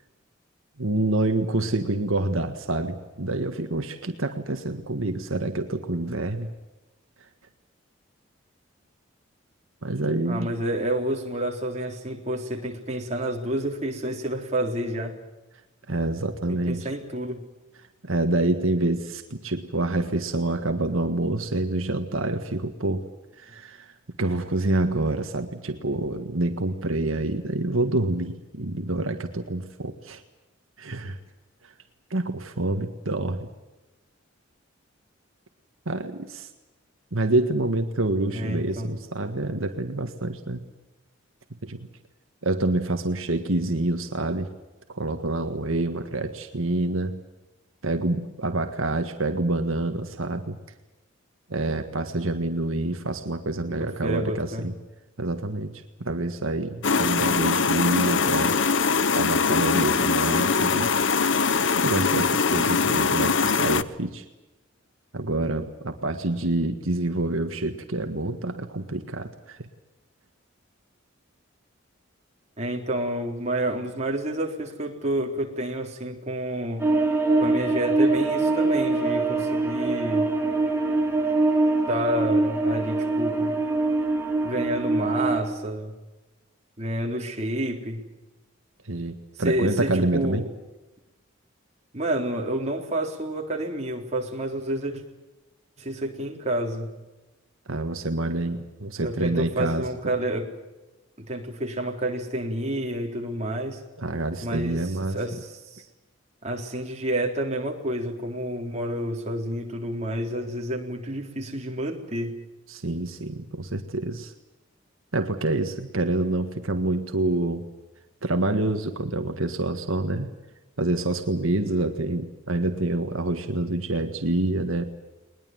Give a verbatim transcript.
Não consigo engordar, sabe? Daí eu fico, oxe, o que tá acontecendo comigo? Será que eu tô com inveja? Mas aí, Ah, mas é, é osso morar sozinho assim, pô, você tem que pensar nas duas refeições que você vai fazer já. é, Tem que pensar exatamente. em tudo. É, daí tem vezes que, tipo, a refeição acaba no almoço e aí no jantar eu fico, pô, o que eu vou cozinhar agora, sabe? Tipo, nem comprei aí, daí eu vou dormir e ignorar que eu tô com fome. Tá com fome? Dorme. Mas, mas aí tem momento que eu luxo É, mesmo, então. sabe? É, depende bastante, né? Depende. Eu também faço um shakezinho, sabe? Coloco lá um whey, uma creatina, pego abacate, pego banana, sabe? É, pasta de amendoim, faço uma coisa mega Boto fé, calórica boto fé. assim. Exatamente. Pra ver se aí como uma gordura, pra, pra bater no peso mais, né? Eu gosto dessas coisas mais, mais de style fit. Agora, a parte de desenvolver o shape que é bom, tá complicado. É, então, o maior- um dos maiores desafios que eu tô, que eu tenho, assim, com, com a minha dieta é bem isso também, de conseguir tá ali, tipo, ganhando massa, ganhando shape. E frequenta a Você, academia também? tipo, mano, eu não faço academia, eu faço mais uns exercícios aqui em casa. Ah, você malha em, você Eu treina tento em fazer casa, um tá? cara, tento fechar uma calistenia e tudo mais, A calistenia é mas massa. as- assim de dieta é a mesma coisa. Como moro sozinho e tudo mais, às vezes é muito difícil de manter. Sim, sim, com certeza. É porque é isso, querendo ou não, fica muito trabalhoso quando é uma pessoa só, né? Fazer só as comidas, ainda tem, ainda tem a rotina do dia a dia, né?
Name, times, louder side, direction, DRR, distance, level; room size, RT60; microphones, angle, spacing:
voice 1, 0.8-6.5 7.2-7.3 9.8-10.5 15.9-16.9 18.0-23.0 23.4-23.9 24.2-30.2 30.8-31.2 31.6-31.7 32.1-33.5 35.8-36.5 37.1-40.6 41.6-41.9 42.4-44.5 44.9-47.2 47.8-50.6 51.5-54.7 55.2-58.6 59.1-60.9 61.8-64.2 65.1-69.7 88.8-90.4 97.7-99.9 104.0-105.2 112.7-114.3 115.1-117.7 118.2-120.3 120.8-124.8, right 2 dB, 75° right, 6 dB, 1.7 m, -27 dB
voice 2, 10.3-15.2 16.5-17.4 38.3-38.9 53.8-54.7 72.6-76.9 77.4-80.3 81.9-83.5 84.4-85.9 86.8-88.0 89.4-90.4 91.9-95.0 95.8-96.9 99.0-100.5 101.2-103.8 104.4-104.8 105.1-105.8 106.4-112.3, right 1 dB, 30° right, 1 dB, 3.8 m, -29 dB
sound 1, 56.8-63.8, left 5 dB, 60° left, 0.9 m, -22 dB
sound 2, 76.8-85.4, right 2 dB, 10° right, 3.6 m, -23 dB
21.0 x 21.0 x 9.1 m, 1.1 s
head